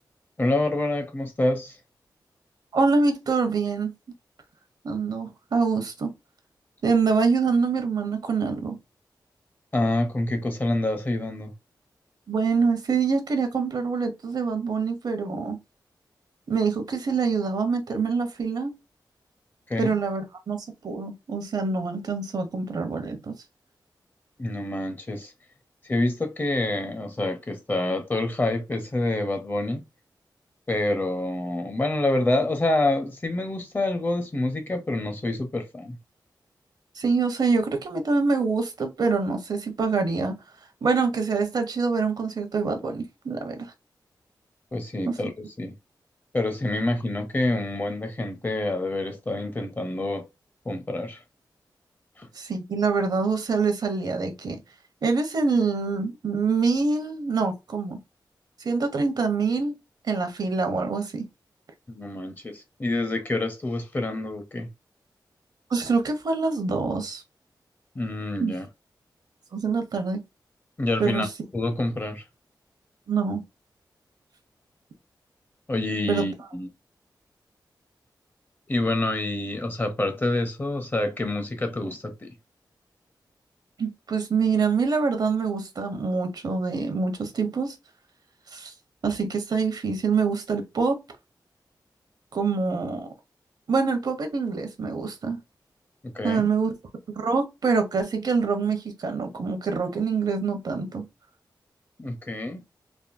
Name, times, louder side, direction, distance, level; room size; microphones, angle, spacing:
voice 1, 0.4-1.8 9.7-11.5 19.7-20.0 24.4-25.3 25.9-29.8 30.7-36.0 44.7-45.3 45.6-45.7 46.3-50.3 50.7-51.2 52.2-52.3 61.9-64.7 67.9-68.7 70.8-71.3 71.5-72.2 75.7-76.7 78.7-82.3 96.0-96.5 102.0-102.6, left 2 dB, 25° left, 0.7 m, -27 dB
voice 2, 2.7-3.9 4.8-6.1 6.8-8.8 12.3-15.6 16.5-18.7 19.8-23.3 37.0-40.4 40.8-43.7 45.1-45.2 52.3-54.6 55.0-58.0 58.6-59.8 60.1-61.3 65.7-67.2 68.4-68.5 69.5-70.2 71.0-71.3 73.1-73.4 76.1-76.3 83.8-87.7 88.5-88.7 89.0-91.0 92.3-93.1 93.7-95.4 96.2-96.8 97.2-101.1, right 4 dB, 65° right, 0.7 m, -25 dB
3.5 x 2.0 x 2.5 m
wide cardioid pair, 110°, 8 cm